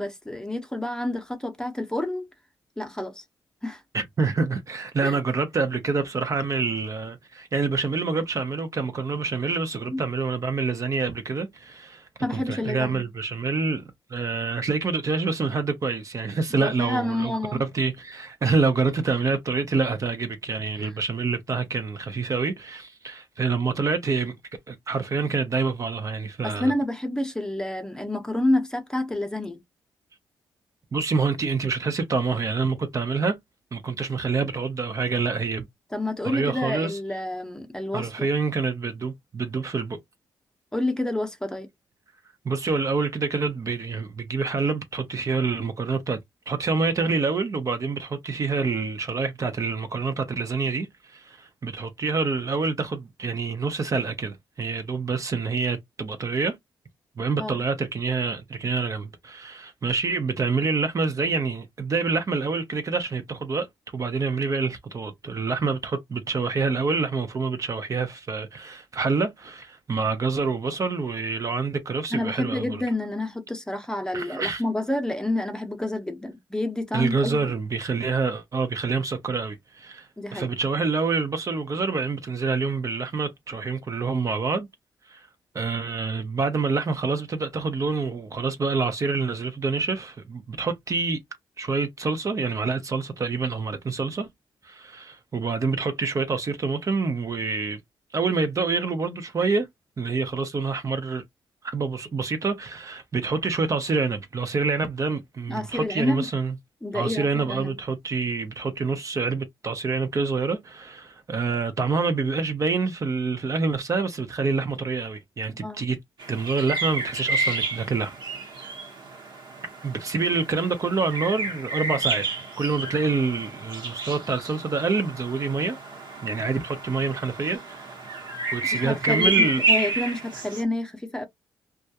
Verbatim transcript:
بس ندخل بقى عند الخطوة بتاعة الفرن. لا خلاص. لا انا جربت قبل كده بصراحه اعمل آه، يعني البشاميل ما جربتش اعمله كمكرونه بشاميل، بس جربت اعمله وانا بعمل لازانيا قبل كده. ما كنت بحبش محتاج اللازانيا. اعمل بشاميل. أه هتلاقيك ما دقتهاش بس من حد كويس يعني بس لا دوقتها من لو لو ماما. جربتي لو جربتي تعمليها بطريقتي لا هتعجبك، يعني البشاميل بتاعها كان خفيف قوي. فلما طلعت هي حرفيا كانت دايبه في بعضها يعني ف اصل انا ما بحبش ال- المكرونة نفسها بتاعة اللازانيا. بصي ما هو انت انت مش هتحسي بطعمها، يعني انا لما كنت اعملها ما كنتش مخليها بتعض او حاجه، لا هي طب ما تقولي طريه كده خالص. ال- الوصفة. حرفيا كانت بتدوب بتدوب في البق. قولي كده الوصفة طيب. بصي هو الاول كده كده ب- يعني بتجيبي حله بتحطي فيها المكرونه بتاعت، بتحطي فيها ميه تغلي الاول وبعدين بتحطي فيها الشرايح بتاعت المكرونه بتاعت اللازانيا دي. بتحطيها الاول تاخد يعني نص سلقه كده، هي يا دوب بس ان هي تبقى طريه. وبعدين اه. بتطلعيها تركنيها تركنيها على جنب. ماشي، بتعملي اللحمه ازاي؟ يعني ابدأي باللحمه الاول كده كده عشان هي بتاخد وقت، وبعدين اعملي باقي الخطوات. اللحمه بتحط بتشوحيها الاول، لحمه مفرومه بتشوحيها في في حله مع جزر وبصل، ولو عندك كرفس انا يبقى بحب حلو قوي جدا برضه. ان انا احط الصراحة على اللحمة جزر، لان انا بحب الجزر جدا، بيدي طعم حلو الجزر قوي. بيخليها اه بيخليها مسكرة قوي. دي حقيقة. فبتشوحي الأول البصل والجزر وبعدين بتنزلي عليهم باللحمة تشوحيهم كلهم مع بعض. آه بعد ما اللحمة خلاص بتبدأ تاخد لون وخلاص بقى العصير اللي نزلته ده نشف، بتحطي شوية صلصة، يعني معلقة صلصة تقريبا أو معلقتين صلصة. وبعدين بتحطي شوية عصير طماطم، وأول ما يبدأوا يغلوا برضو شوية اللي هي خلاص لونها أحمر حبة بس- بسيطة، بتحطي شوية عصير عنب. العصير العنب ده م- عصير بتحطي يعني العنب. مثلا ده ايه عصير عصير عنب، اه العنب؟ بتحطي بتحطي نص علبة عصير عنب كده صغيرة. آه طعمها ما بيبقاش باين في ال... في الأكل نفسها، بس بتخلي اللحمة طرية قوي، يعني انت اه. بتيجي تمضغ اللحمة ما بتحسيش أصلا إنك بتاكل لحمة. بتسيبي الكلام ده كله على النار أربع ساعات. كل ما بتلاقي ال- المستوى بتاع الصلصة ده قل بتزودي مية، يعني عادي بتحطي مية من الحنفية مش وتسيبيها هتخلي تكمل. هي كده مش هتخليها ان هي خفيفة أوي.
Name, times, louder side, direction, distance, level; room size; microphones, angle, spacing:
voice 1, 0.0-2.3 2.8-3.2 3.6-3.8 5.0-5.2 9.9-10.0 12.2-13.1 16.6-17.6 20.8-20.9 26.4-29.6 35.9-38.1 40.7-41.7 57.4-57.6 72.1-77.4 80.2-80.5 105.5-106.3 106.8-107.8 115.6-115.8 128.6-131.3, left 1 dB, 10° left, 0.7 m, -29 dB
voice 2, 3.9-13.8 14.1-17.3 17.7-24.3 24.7-26.7 30.9-33.4 33.7-35.7 36.2-37.0 37.9-40.0 42.4-46.2 46.5-56.6 57.2-63.7 63.9-72.8 74.1-74.6 76.9-84.7 85.1-85.3 85.5-91.2 91.6-94.3 94.6-97.8 98.1-99.7 100.0-101.2 101.6-106.5 106.9-116.0 116.3-118.7 119.8-122.3 122.6-125.8 126.2-127.9 128.5-129.6, right 4 dB, 40° right, 0.5 m, -27 dB
sound 1, 116.2-130.6, right 3 dB, 65° right, 1.0 m, -29 dB
2.3 x 2.1 x 2.7 m
cardioid pair, 65°, 8 cm